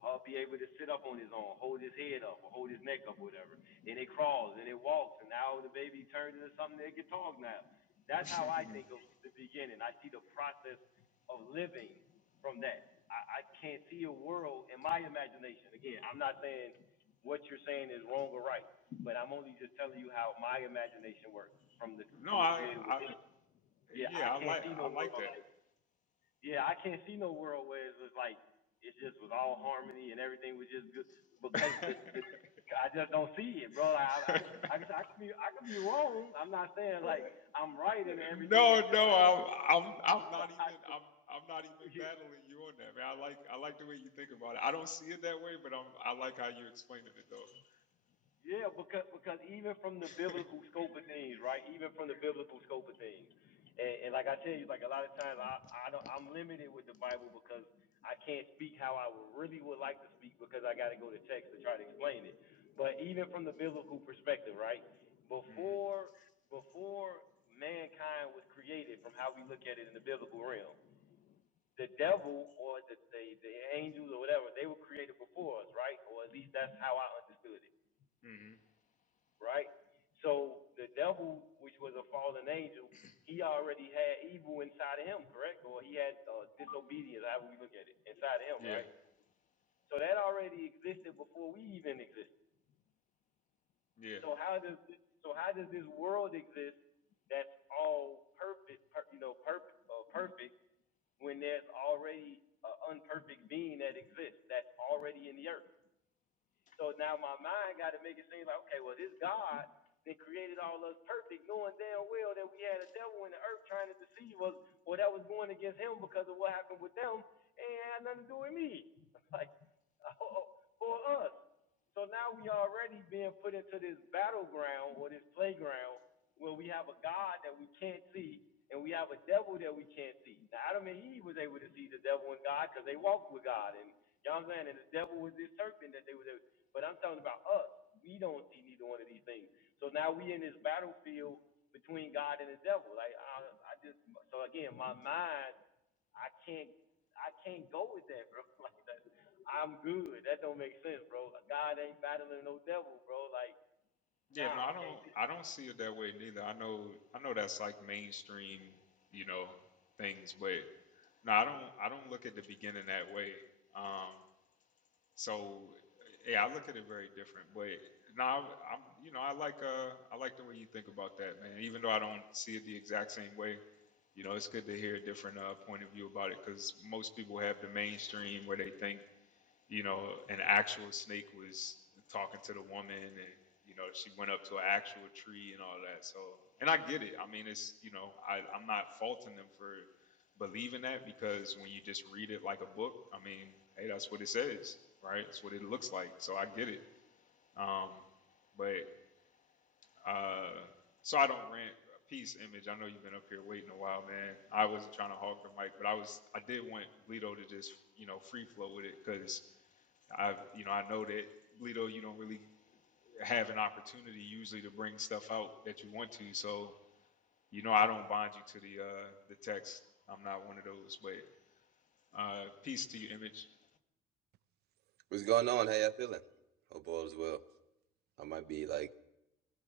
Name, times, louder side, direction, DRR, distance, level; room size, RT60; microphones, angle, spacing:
voice 1, 0.0-7.6 8.1-9.0 9.4-10.8 11.3-11.9 12.4-12.8 13.1-16.7 17.2-18.6 18.9-21.5 21.8-22.0 22.3-23.1 23.9-25.4 26.4-28.4 28.8-31.0 31.4-31.7 32.1-32.3 32.7-34.4 34.7-37.3 37.5-39.1 39.6-39.7 40.4-40.7 41.8-42.1 48.4-57.7 58.0-60.0 60.2-64.9 65.3-66.2 66.5-67.2 67.5-70.7 71.8-77.6 79.4-79.7 80.2-82.9 83.3-88.9 89.9-92.3 94.2-95.0 95.2-96.7 97.3-97.4 97.7-99.6 99.9-100.5 101.2-102.4 102.6-105.6 106.8-109.7 110.1-114.6 114.9-117.2 117.6-118.8 119.3-119.5 120.0-120.5 120.8-121.3 122.0-126.0 126.4-128.4 128.7-133.9 134.2-136.4 136.7-137.7 138.0-139.5 139.8-141.4 141.8-145.5 146.1-146.7 147.2-153.5 154.4-154.9, left 11 dB, 65° left, 14 dB, 1.0 m, -41 dB
voice 2, 8.2-8.8 22.2-23.0 23.9-25.3 31.5-32.0 34.1-34.4 35.7-36.0 37.0-37.3 38.1-41.0 41.3-47.5 50.0-50.4 65.5-65.7 78.2-78.6 83.0-83.1 86.6-86.8 88.6-88.8 94.0-94.3 154.3-158.8 159.1-159.6 160.0-160.7 161.2-163.5 163.7-164.2 165.2-173.6 174.2-179.0 179.7-181.8 182.1-183.4 183.7-189.9 190.4-196.8 197.6-198.0 198.6-198.9 200.0-200.7 201.0-209.4 210.1-212.5 213.1-216.7 217.5-219.1 219.4-219.8 220.1-221.3 222.1-223.5, left 7 dB, 50° left, 9 dB, 1.9 m, -39 dB
voice 3, 225.1-226.2 226.7-227.4 228.2-228.9, right 14 dB, 75° right, 16 dB, 0.8 m, -34 dB
19.5 x 18.0 x 7.8 m, 0.84 s
cardioid pair, 110°, 17 cm